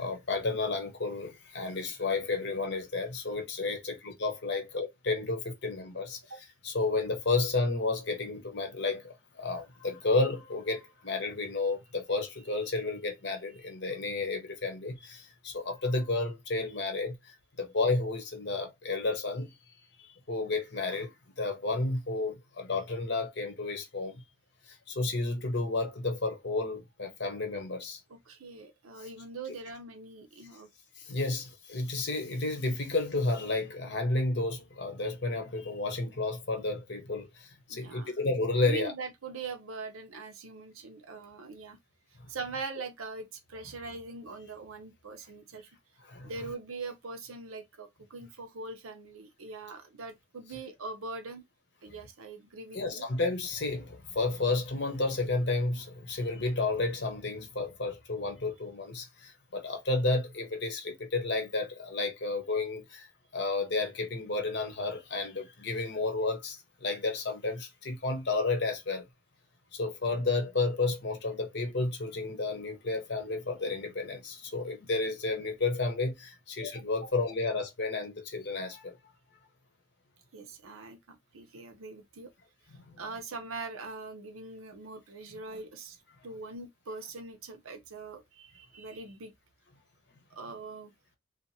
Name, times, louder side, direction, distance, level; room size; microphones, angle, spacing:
voice 1, 0.0-6.2 6.6-19.5 20.0-24.2 24.7-28.0 31.0-38.9 46.1-46.3 52.7-63.1 63.3-69.0 69.7-79.1 82.7-83.0, left 3 dB, 55° left, 0.8 m, -32 dB
voice 2, 28.1-30.7 37.7-38.1 38.6-41.8 42.3-45.7 46.2-51.4 51.8-53.0 80.3-82.3 83.0-86.0 86.2-89.3 90.3-90.9, right 3 dB, 90° right, 0.7 m, -42 dB
2.8 x 2.4 x 2.7 m
head